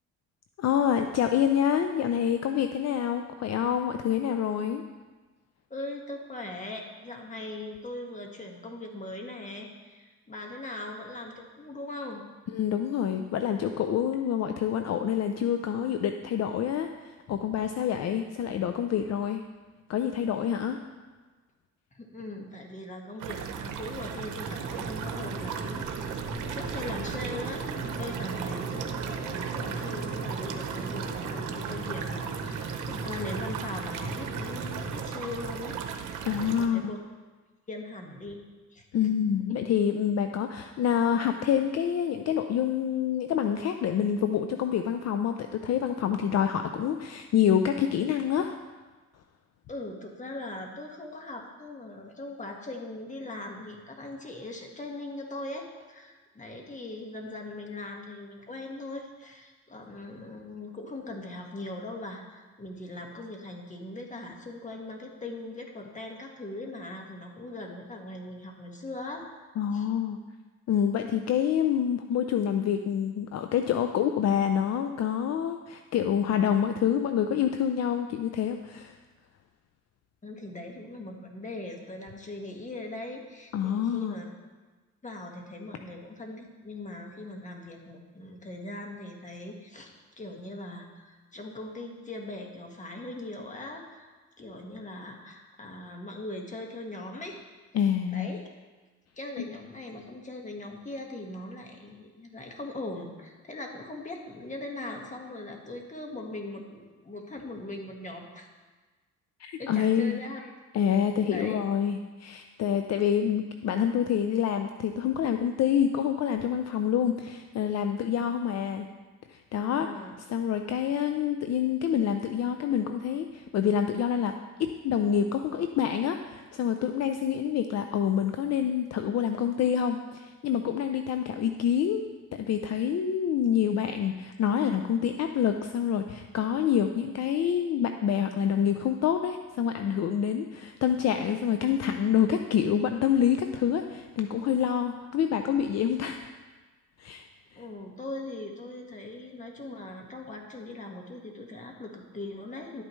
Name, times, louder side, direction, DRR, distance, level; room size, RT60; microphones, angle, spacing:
voice 1, 0.6-4.8 12.5-19.4 19.9-20.8 36.3-37.0 38.9-48.6 69.6-70.2 70.7-78.9 83.5-84.2 97.7-98.3 99.4-99.5 109.4-110.2 110.7-118.9 119.3-119.9 120.3-132.0 132.3-146.3 147.0-147.3 147.5-147.6, left 9 dB, 60° left, 7 dB, 0.5 m, -27 dB
voice 2, 5.7-12.2 21.9-37.0 37.7-38.4 38.7-38.9 39.5-39.6 49.7-69.3 69.7-69.9 80.2-84.2 85.0-94.1 94.4-97.4 98.1-98.4 99.2-108.5 109.6-110.5 111.3-111.6 119.7-120.2 147.5-152.8, left 2 dB, 25° left, 2 dB, 1.6 m, -40 dB
sound 1, 23.2-36.7, right 7 dB, 85° right, 0.9 m, -36 dB
sound 2, 24.4-35.0, right 3 dB, 55° right, 2.4 m, -38 dB
11.5 x 8.8 x 3.2 m, 1.3 s
cardioid pair, 90°, 30 cm